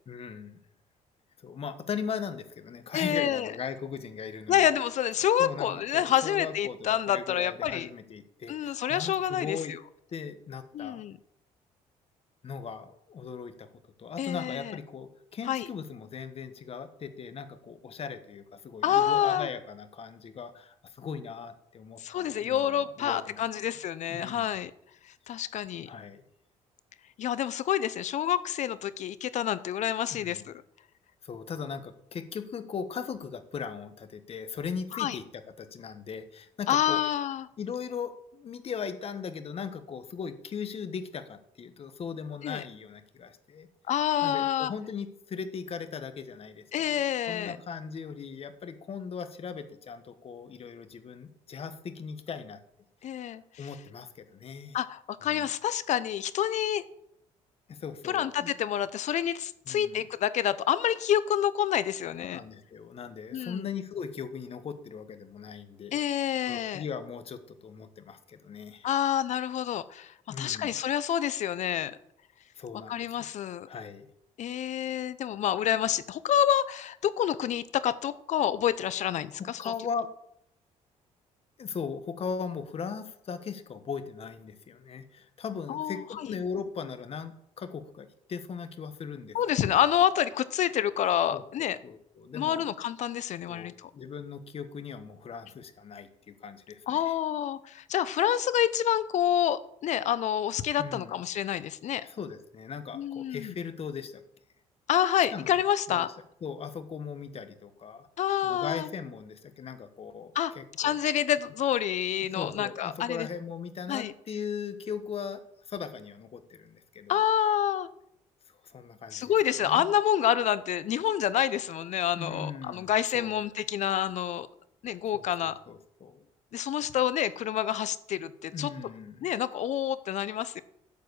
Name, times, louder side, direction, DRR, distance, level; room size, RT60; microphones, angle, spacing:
voice 1, 0.1-0.6 1.4-4.7 5.4-6.8 7.1-9.7 10.1-11.0 12.4-13.7 14.0-23.7 24.1-24.6 25.9-26.2 30.1-30.5 31.2-37.0 37.6-43.7 44.2-52.6 53.6-54.8 55.3-55.5 57.7-58.5 59.7-60.0 62.2-66.0 66.5-68.9 70.3-70.8 72.6-73.3 73.7-74.1 79.4-80.0 81.6-89.4 89.6-89.7 91.3-92.7 93.5-97.2 100.8-101.2 102.0-104.2 105.3-105.5 105.9-106.1 106.4-108.1 108.4-111.0 112.3-117.2 118.5-119.3 119.6-119.9 122.1-123.4 125.1-126.3 128.5-129.3, left 6 dB, 45° left, 11 dB, 1.2 m, -39 dB
voice 2, 2.9-3.5 4.5-7.9 8.5-9.8 10.7-11.2 14.2-14.8 15.5-15.7 18.8-19.5 22.0-24.7 25.3-25.9 27.2-30.5 34.9-35.2 36.7-37.5 42.4-42.6 43.9-44.7 46.7-47.6 53.0-53.7 54.7-56.8 58.0-62.4 63.3-63.7 65.9-66.8 68.8-72.0 72.9-73.7 74.4-79.7 85.7-86.3 89.3-91.8 92.3-93.9 96.9-102.0 102.9-103.5 104.9-106.1 108.2-108.9 110.3-110.5 110.8-113.3 113.9-114.1 117.1-117.9 119.1-124.5 124.8-125.6 126.5-128.7 129.2-130.6, left 10 dB, 60° left, 16 dB, 0.7 m, -28 dB
12.0 x 4.7 x 8.0 m, 0.75 s
cardioid pair, 90°, 13 cm